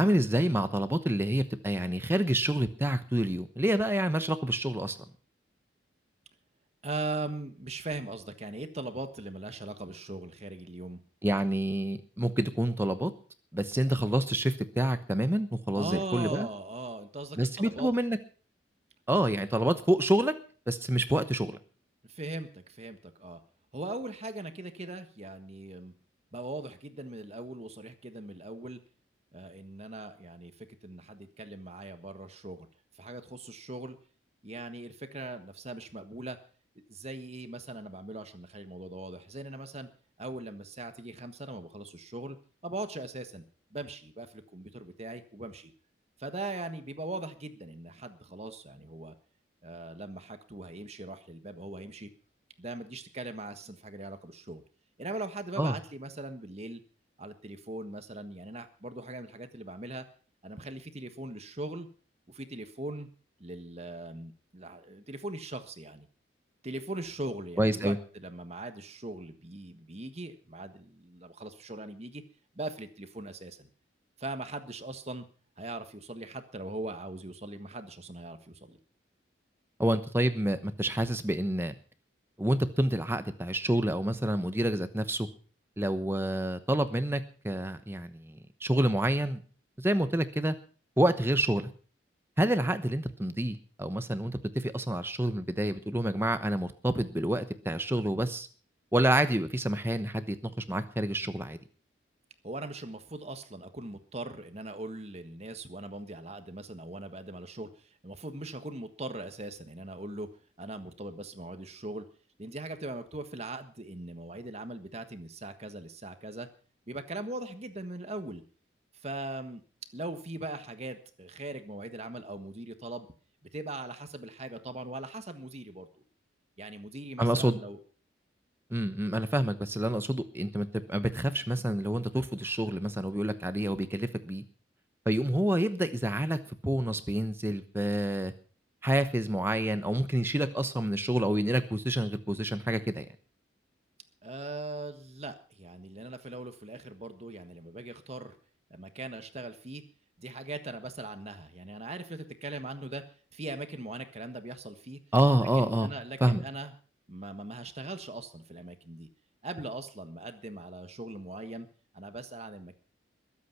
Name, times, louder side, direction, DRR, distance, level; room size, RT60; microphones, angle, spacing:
voice 1, 0.0-5.0 11.2-13.1 13.5-16.5 17.4-18.2 19.1-20.3 20.7-21.6 55.6-55.7 67.6-68.0 79.8-81.7 82.4-85.3 85.8-89.4 89.8-90.6 91.0-91.7 92.4-98.5 98.9-101.6 127.2-127.6 128.7-134.4 135.1-138.3 138.8-143.1 155.1-155.9 156.2-156.4, right 1 dB, 10° right, 11 dB, 1.0 m, -28 dB
voice 2, 6.8-11.0 15.7-17.9 22.0-23.4 23.7-25.9 26.3-28.8 29.3-32.7 32.9-34.0 34.4-36.4 36.9-39.9 40.2-42.4 42.6-43.4 43.7-45.7 46.2-49.1 49.6-52.1 52.6-54.6 55.0-56.8 57.2-60.1 60.4-61.9 62.3-63.1 63.4-66.1 66.6-72.2 72.5-73.7 74.2-75.2 75.6-78.8 102.4-110.3 110.6-112.0 112.4-116.5 116.9-118.4 118.9-119.6 119.9-123.1 123.5-125.9 126.6-127.8 144.2-148.4 148.7-149.8 150.2-153.0 153.3-155.0 155.6-156.7 157.1-159.1 159.4-161.7 161.9-162.8, right 2 dB, 35° right, 10 dB, 1.4 m, -40 dB
21.0 x 8.5 x 5.9 m, 0.40 s
head